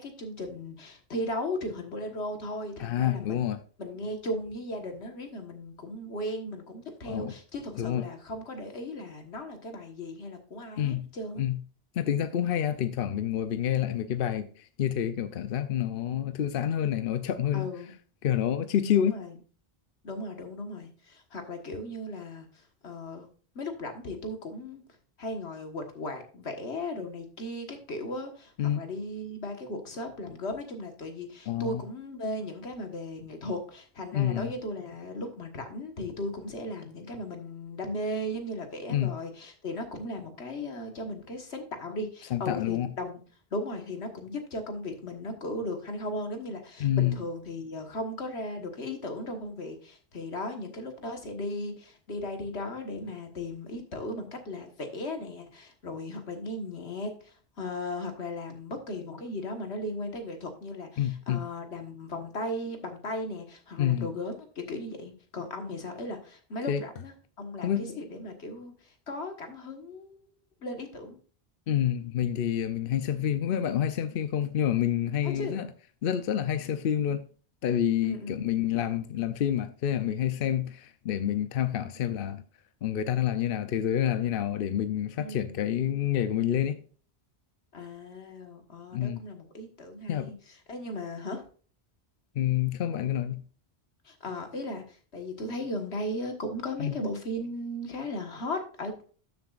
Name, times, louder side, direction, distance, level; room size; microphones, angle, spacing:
voice 1, 0.0-3.5 3.8-11.4 17.5-17.9 18.9-19.4 20.0-23.3 23.5-24.8 25.2-43.2 43.5-70.2 70.6-71.2 75.2-75.6 78.0-78.8 85.2-85.6 87.7-90.3 90.7-91.4 94.0-99.1, left 1 dB, 85° left, 1.7 m, -37 dB
voice 2, 2.8-3.6 7.1-7.3 7.8-8.0 10.8-11.1 11.4-11.6 11.9-17.7 18.2-19.1 28.6-28.8 31.5-31.8 34.1-34.5 38.9-39.1 42.3-42.9 46.8-47.2 61.0-61.4 63.8-64.1 66.7-66.8 67.6-67.8 71.7-75.7 76.0-77.2 77.6-82.4 82.8-86.8 88.9-89.2 90.1-90.3 92.4-93.4 96.8-96.9, left 10 dB, 65° left, 0.8 m, -28 dB
13.0 x 6.9 x 2.4 m
omnidirectional pair, 1.1 m